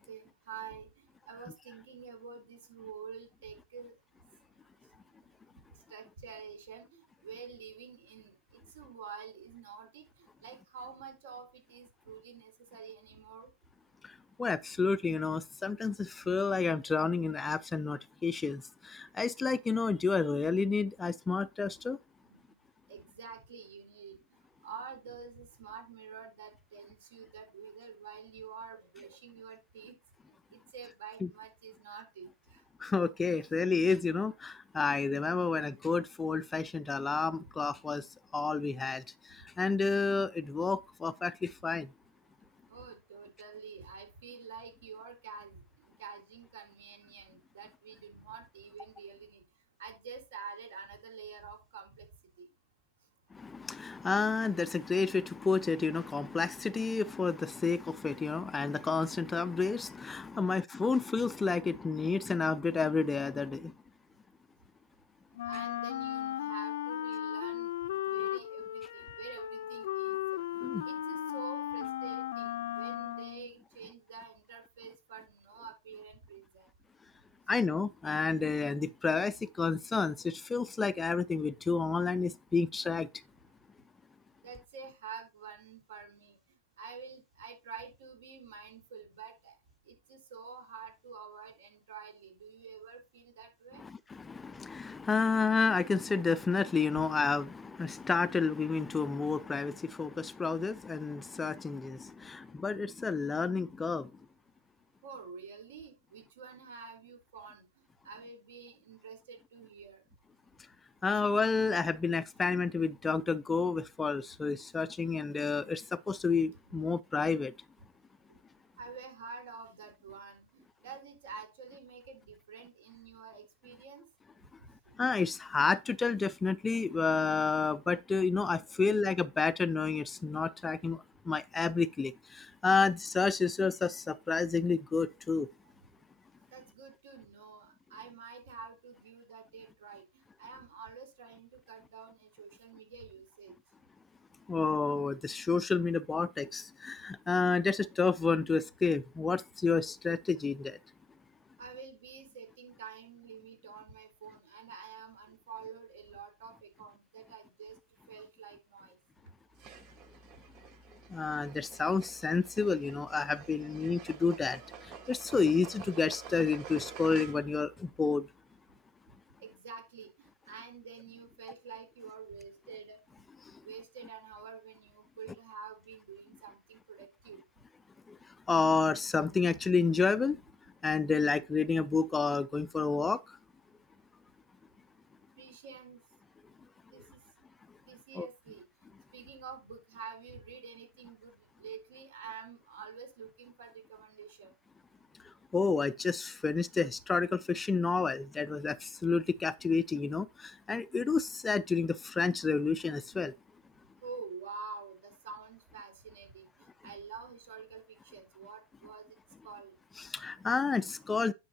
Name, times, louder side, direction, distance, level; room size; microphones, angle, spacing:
voice 1, 0.0-4.0 5.7-13.5 22.3-22.6 22.9-24.2 24.6-30.0 30.5-32.6 42.7-49.4 49.8-52.1 52.4-52.5 60.4-60.6 65.4-76.7 84.4-86.4 86.8-89.6 89.9-93.8 105.0-110.0 116.6-116.7 118.8-124.0 128.8-128.9 136.5-143.5 151.6-157.8 158.1-159.0 169.4-173.0 173.6-177.4 185.4-186.0 186.9-187.2 187.9-188.6 189.1-194.5 204.0-209.2 209.4-209.7, right 6 dB, 75° right, 4.2 m, -48 dB
voice 2, 14.4-22.0 31.2-31.3 32.8-38.0 38.3-39.0 39.6-41.9 53.4-63.7 70.6-70.8 77.5-83.1 93.8-104.1 111.0-117.5 125.0-131.0 131.3-135.5 144.5-150.8 161.1-164.6 165.1-168.3 178.5-180.4 180.8-183.2 188.2-188.3 195.5-203.3 210.0-211.3, left 4 dB, 10° left, 0.3 m, -30 dB
Wind instrument woodwind instrument, 65.3-73.5, left 12 dB, 75° left, 0.4 m, -36 dB
sound 1, 159.6-167.7, right 6 dB, 35° right, 1.4 m, -49 dB
10.5 x 6.1 x 2.8 m
supercardioid pair, 155°, 0 cm